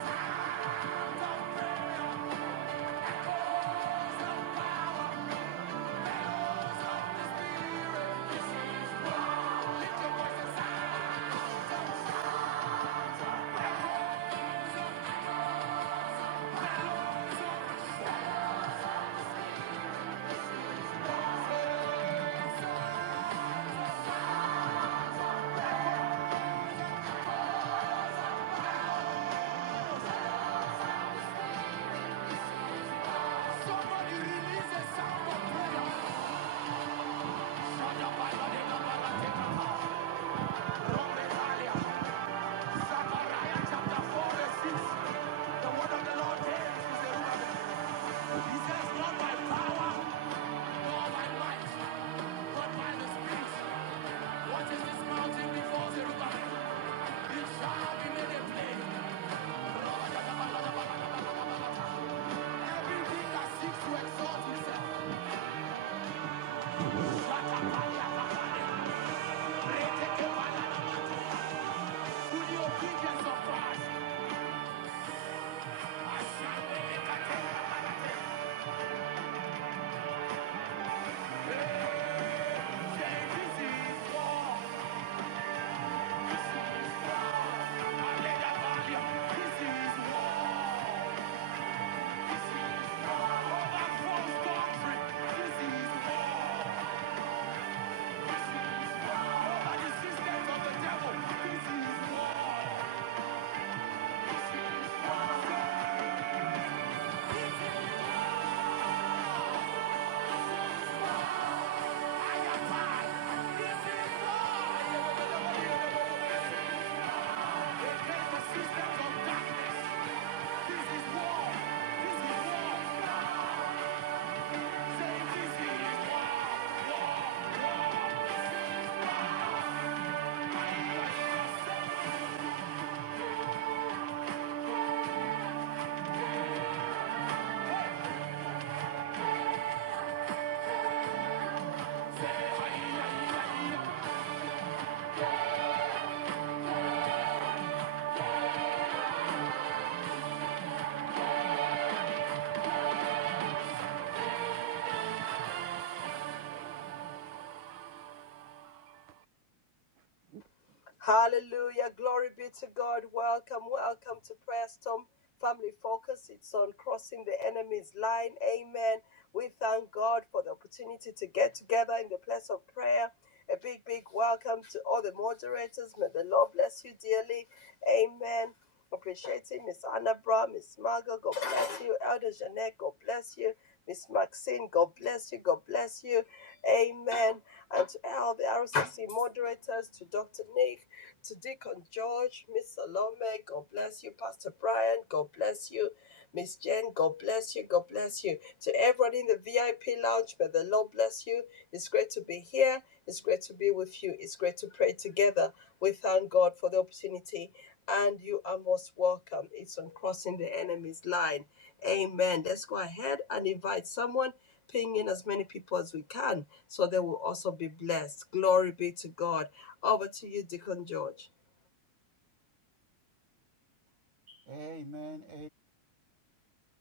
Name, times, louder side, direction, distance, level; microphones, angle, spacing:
voice 1, 0.0-159.2 160.3-160.4, right 12 dB, 70° right, 1.2 m, -34 dB
voice 2, 161.0-164.2 164.5-165.0 165.4-169.0 169.3-173.1 173.5-178.5 178.9-183.5 183.9-205.5 205.8-214.4 214.7-216.4 216.7-221.3, left 5 dB, 50° left, 6.3 m, -31 dB
voice 3, 224.3-225.5, right 1 dB, 85° right, 8.9 m, -43 dB
omnidirectional pair, 3.4 m